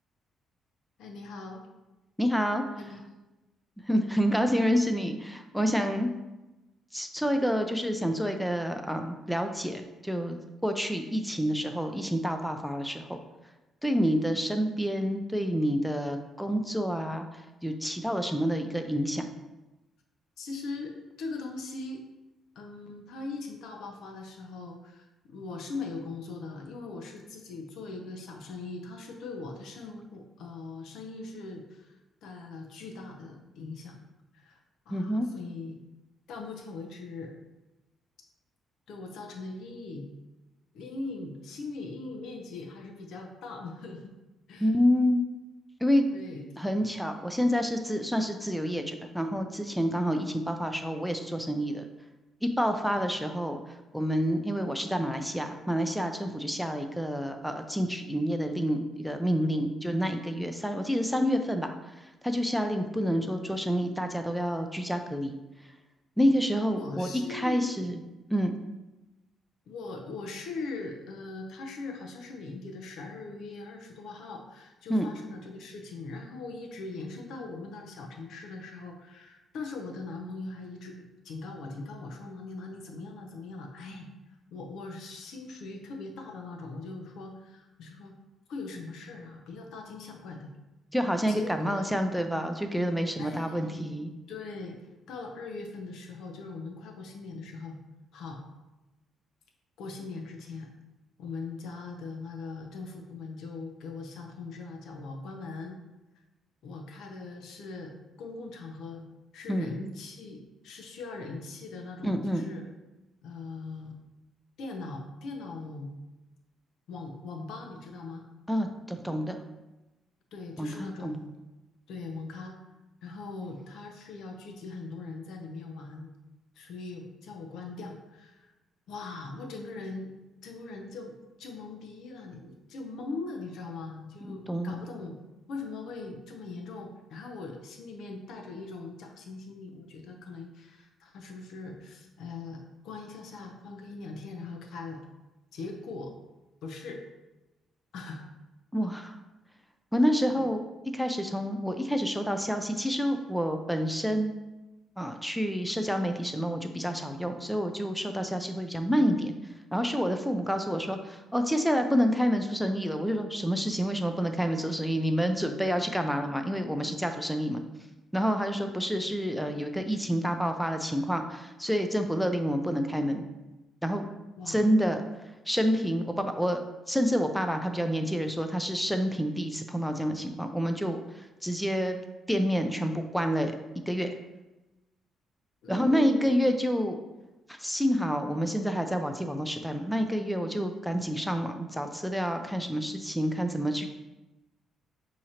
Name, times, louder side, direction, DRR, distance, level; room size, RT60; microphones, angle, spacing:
voice 1, 1.0-1.7 2.8-3.0 20.4-22.0 22.6-32.0 32.2-34.0 34.3-34.6 34.9-35.8 36.3-37.3 38.9-40.1 40.7-44.1 44.5-44.7 46.1-46.4 53.0-53.1 66.8-67.9 69.7-84.1 84.5-88.1 88.5-90.5 91.3-91.8 93.2-93.8 94.3-94.8 95.1-97.8 98.1-98.4 99.8-100.7 101.2-105.8 106.6-109.0 109.3-112.7 113.2-113.9 114.6-115.9 116.9-118.2 120.3-121.2 121.9-122.6 123.0-126.1 126.6-128.5 128.9-130.1 130.4-131.1 131.4-135.2 135.5-142.6 142.8-145.0 145.5-146.1 146.6-147.0 147.9-148.2 150.4-150.5 174.4-174.6 185.6-186.5, left 3 dB, 80° left, 3 dB, 0.7 m, -40 dB
voice 2, 2.2-2.6 3.9-6.1 6.9-10.4 10.6-13.2 13.8-19.3 34.9-35.3 44.6-45.2 45.8-46.0 46.6-51.8 52.4-61.7 62.2-65.4 66.2-68.0 68.3-68.5 74.9-75.1 90.9-94.1 109.5-109.7 112.0-112.4 118.5-119.4 120.6-121.2 134.2-134.8 148.7-149.2 149.9-150.6 150.9-154.3 155.0-159.3 159.7-167.6 168.1-173.2 173.8-174.0 174.5-175.0 175.5-176.6 176.9-182.0 182.3-183.5 183.9-184.1 185.7-187.0 187.6-193.9, equal, ahead, 6 dB, 0.4 m, -28 dB
6.2 x 2.8 x 2.9 m, 1.0 s
cardioid pair, 90°, 0 cm